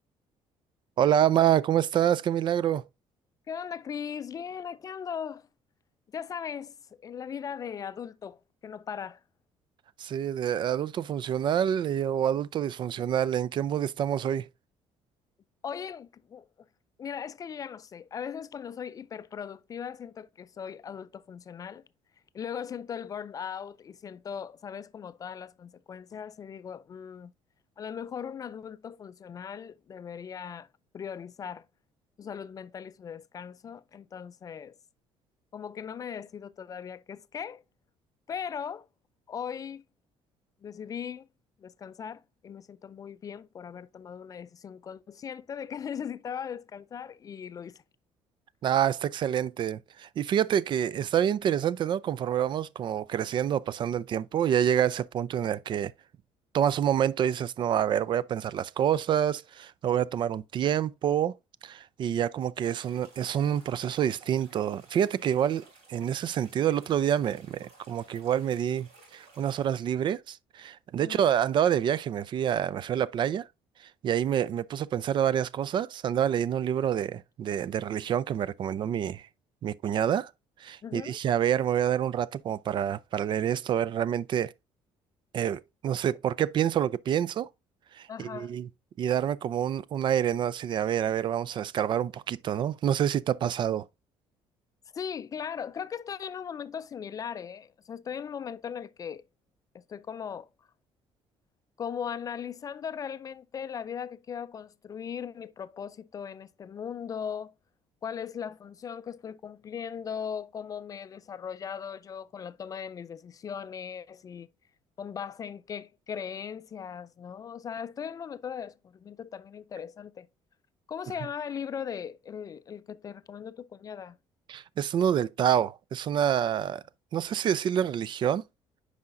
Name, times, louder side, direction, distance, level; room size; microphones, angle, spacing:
voice 1, 1.0-2.9 10.0-14.5 48.6-55.9 56.5-73.5 73.8-79.3 79.6-80.3 80.6-84.5 85.3-87.5 87.9-88.7 89.0-93.9 124.5-126.8 127.1-128.4, right 9 dB, 45° right, 0.3 m, -27 dB
voice 2, 3.5-5.5 6.1-6.8 7.0-9.2 15.6-16.5 17.0-21.9 22.3-27.3 27.8-30.7 30.9-31.7 32.2-34.7 35.5-37.6 38.3-38.9 39.3-39.8 40.6-41.3 41.6-47.8 71.0-71.2 80.8-81.2 88.1-88.5 94.9-99.2 99.7-100.5 101.8-107.5 108.0-114.5 115.0-120.3 120.9-124.2, left 7 dB, 35° left, 0.3 m, -38 dB
sound 1, 62.6-69.6, right 3 dB, 80° right, 3.6 m, -56 dB
9.4 x 4.9 x 2.5 m
cardioid pair, 110°, 11 cm